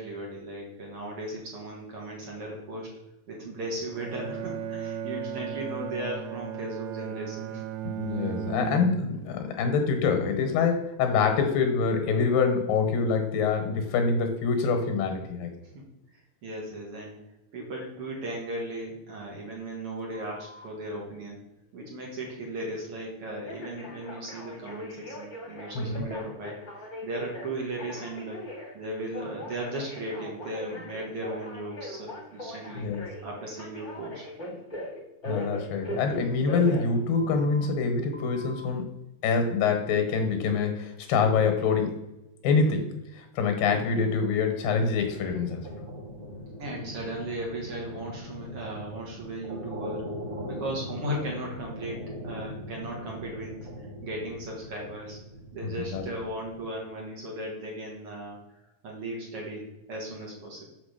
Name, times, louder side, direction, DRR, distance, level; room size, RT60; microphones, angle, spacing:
voice 1, 0.0-3.0 3.3-7.6 15.7-15.8 16.1-17.2 17.5-21.4 21.7-28.4 28.7-32.9 33.2-34.2 46.6-50.1 50.4-55.2 55.5-58.6 58.8-60.7, right 1 dB, 50° right, -2 dB, 2.1 m, -36 dB
Bowed string instrument, 3.9-9.4, right 10 dB, 90° right, 1.6 m, -36 dB
voice 2, 7.9-15.5 25.8-26.1 32.8-33.0 35.3-39.0 39.2-42.1 42.4-45.7 55.6-56.0, left 5 dB, 85° left, 6 dB, 2.9 m, -25 dB
Telephone, 20.1-20.7 23.5-37.6 38.1-38.6, left 1 dB, 30° left, 1.4 m, -40 dB
sound 1, 44.8-56.7, equal, 25° right, 1.2 m, -41 dB
6.3 x 6.2 x 5.0 m, 0.93 s
omnidirectional pair, 4.0 m